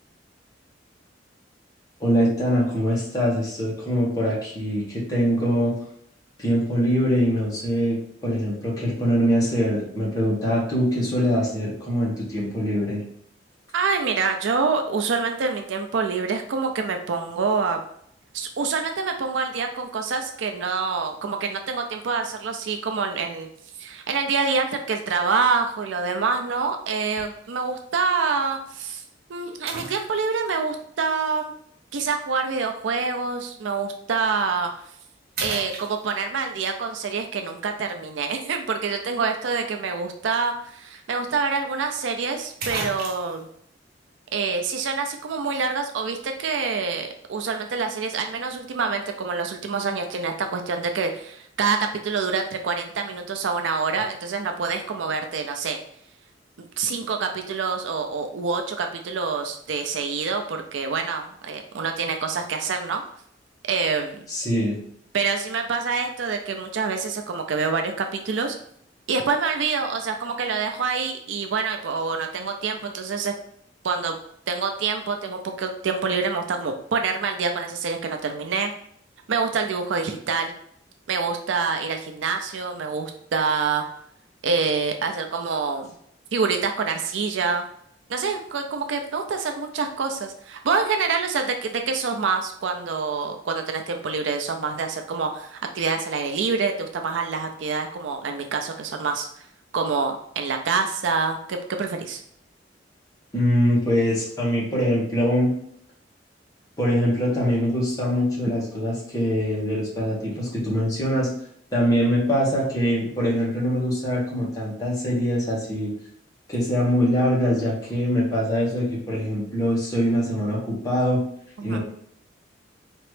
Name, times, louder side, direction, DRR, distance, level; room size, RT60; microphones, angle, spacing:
voice 1, 2.0-5.7 6.4-13.0 64.3-64.8 103.3-105.5 106.8-111.3 111.7-115.9 116.5-121.2 121.6-121.8, equal, 20° left, -6 dB, 1.6 m, -23 dB
voice 2, 13.7-17.8 18.3-23.5 23.8-29.0 29.3-31.5 31.9-34.7 35.4-43.5 44.3-55.8 56.6-63.0 63.7-64.2 65.1-68.6 69.1-73.3 73.8-74.1 74.5-78.7 79.3-80.6 81.1-83.8 84.4-85.9 86.3-87.7 88.1-99.3 99.7-102.2 121.6-121.8, right 5 dB, 90° right, 5 dB, 0.5 m, -26 dB
sound 1, 27.2-27.5 28.1-28.2 29.7-30.5 32.0-32.1 34.2-34.4 34.9-35.0 35.3-36.4 40.5-40.6 40.9-41.0 42.1-42.2 42.6-43.5, right 3 dB, 55° right, 0.8 m, -34 dB
4.3 x 2.9 x 3.2 m, 0.67 s
head